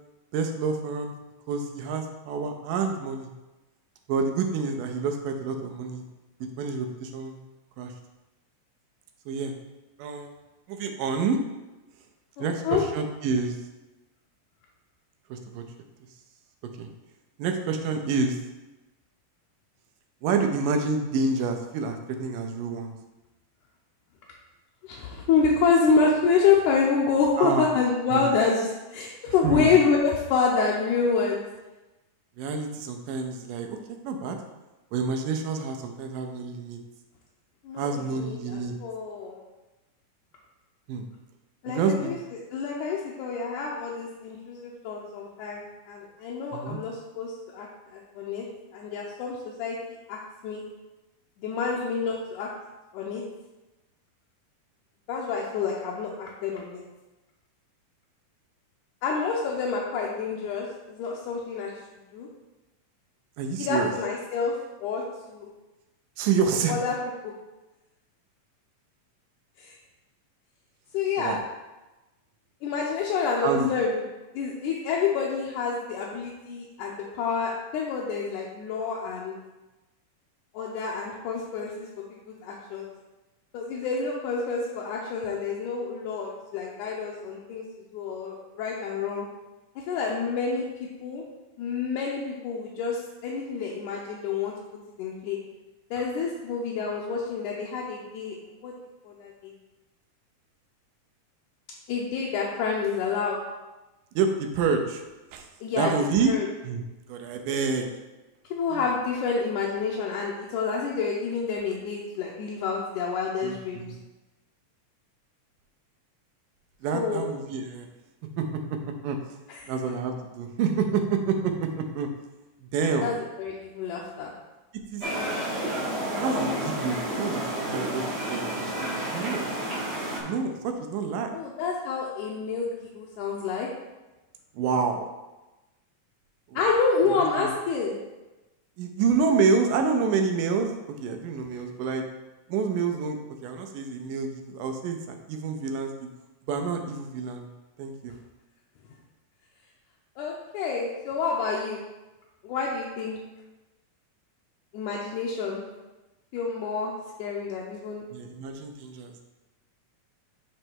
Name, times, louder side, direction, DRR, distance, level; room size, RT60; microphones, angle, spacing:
voice 1, 0.3-1.1 1.5-3.3 4.1-6.0 6.4-7.4 7.8-7.9 9.3-9.5 10.0-10.4 10.7-11.4 12.4-13.6 15.3-15.6 16.8-16.9 17.4-18.4 20.2-23.0 27.4-27.7 28.1-28.3 29.4-29.8 32.4-33.8 34.0-34.4 34.9-36.8 37.8-38.8 40.9-41.1 41.7-42.1 46.5-46.8 63.4-63.9 66.2-66.7 71.2-71.4 73.4-73.7 104.2-105.0 105.3-105.5 105.8-106.3 106.6-106.8 107.1-107.9 108.7-108.8 113.4-114.0 116.8-117.9 118.4-119.2 119.7-122.1 122.6-123.1 124.9-125.0 126.2-129.5 130.2-131.3 134.5-135.1 136.5-136.6 137.4-137.5 138.8-142.0 142.5-146.1 146.5-147.5 147.8-148.2 158.1-159.1, right 5 dB, 85° right, 4 dB, 2.3 m, -28 dB
voice 2, 12.4-12.8 24.8-31.5 37.6-39.4 41.6-42.2 42.5-48.5 48.7-49.8 50.1-50.6 51.4-52.5 52.9-53.2 55.1-56.8 59.0-62.3 63.6-65.5 66.7-67.0 67.2-67.3 69.6-69.8 70.9-71.4 72.6-74.0 74.3-79.4 80.5-81.9 82.3-82.9 83.5-87.6 87.9-89.3 89.9-91.2 91.6-94.5 95.0-95.4 95.9-98.4 98.6-98.7 99.0-99.5 101.9-103.4 105.6-105.9 106.2-106.5 108.5-113.9 116.9-117.2 119.5-119.7 122.8-124.3 131.3-133.7 136.6-138.0 150.2-151.8 152.4-153.2 154.7-155.7 156.3-156.9 157.2-158.1, left 5 dB, 75° left, -3 dB, 2.1 m, -28 dB
sound 1, 125.0-130.2, right 1 dB, 65° right, 0.6 m, -30 dB
8.9 x 3.2 x 4.5 m, 1.1 s
omnidirectional pair, 3.8 m